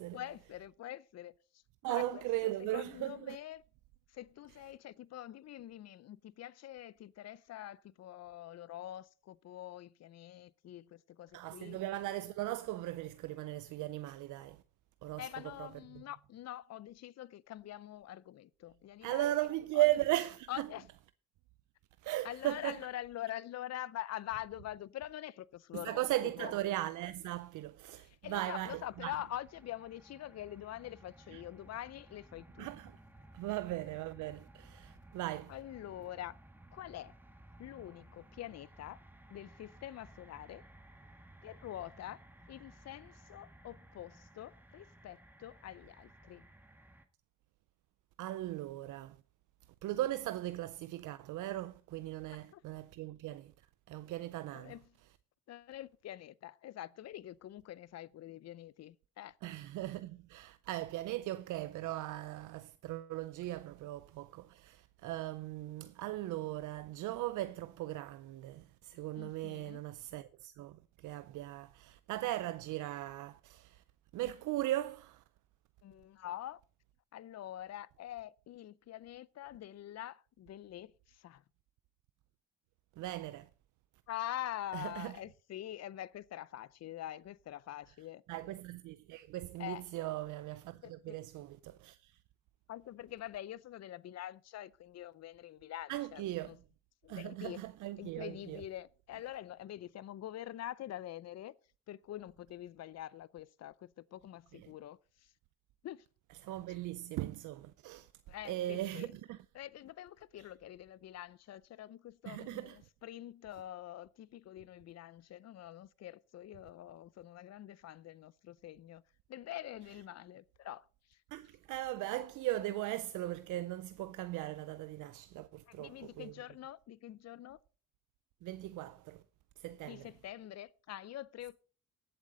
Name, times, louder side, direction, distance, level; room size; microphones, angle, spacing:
voice 1, 0.1-1.3 1.9-3.6 4.1-11.8 15.2-19.3 19.7-19.9 20.5-20.8 22.2-26.0 26.4-26.5 27.9-32.7 35.5-36.3 36.7-37.1 37.6-39.0 39.3-40.6 41.4-42.2 42.5-46.4 52.5-52.6 54.5-54.9 55.5-59.4 69.1-69.8 75.8-76.6 77.1-81.4 84.1-88.2 89.6-89.9 90.8-91.2 92.7-96.6 97.0-97.6 98.0-101.5 101.9-105.0 105.8-106.0 108.3-109.1 109.5-119.0 119.3-120.8 121.1-121.2 125.7-127.6 129.8-131.6, left 12 dB, 60° left, 0.6 m, -45 dB
voice 2, 1.8-3.4 11.3-14.6 15.0-15.3 15.6-15.7 19.0-20.7 22.0-22.9 25.7-29.1 31.3-31.4 32.6-33.0 33.3-35.5 48.2-49.2 49.8-53.5 53.9-54.7 59.4-73.8 74.1-75.2 83.0-83.5 84.7-85.2 88.3-92.1 95.9-96.5 97.1-98.6 104.5-104.7 106.4-108.1 108.4-109.4 112.3-112.8 121.3-126.3 128.4-129.2 129.6-130.1, right 15 dB, 80° right, 0.5 m, -38 dB
sound 1, 28.3-47.1, right 1 dB, 5° right, 1.5 m, -58 dB
16.5 x 7.7 x 3.9 m
cardioid pair, 90°, 30 cm